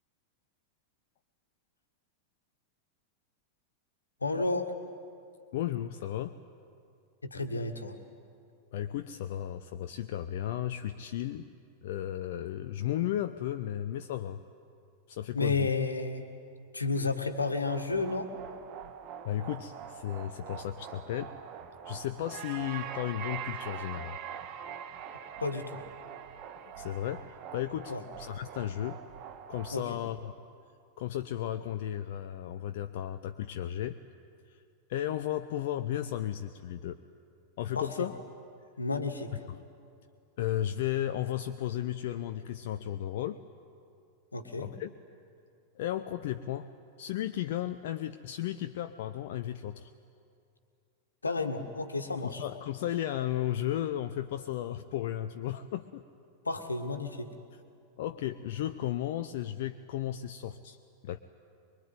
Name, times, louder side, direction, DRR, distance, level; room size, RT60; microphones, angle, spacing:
voice 1, 4.2-4.7 7.2-8.0 15.3-16.2 16.7-18.3 25.4-25.8 27.9-28.0 29.7-29.8 37.8-38.1 38.8-39.3 44.3-44.7 51.2-52.4 56.5-57.3, left 3 dB, 80° left, 6 dB, 1.7 m, -31 dB
voice 2, 5.5-6.4 8.7-11.5 11.8-14.4 15.1-15.7 19.2-21.3 21.8-24.2 26.8-29.0 29.5-30.3 31.0-34.0 34.9-37.0 37.6-38.1 39.5-39.6 40.4-43.4 44.6-44.9 45.8-46.7 47.0-49.9 52.2-56.0 58.0-60.8 61.0-61.2, left 12 dB, 55° left, 8 dB, 0.6 m, -34 dB
sound 1, 17.6-29.9, right 8 dB, 40° right, 1.4 m, -43 dB
24.0 x 23.0 x 9.3 m, 2.4 s
figure-of-eight pair, 90°, 0 cm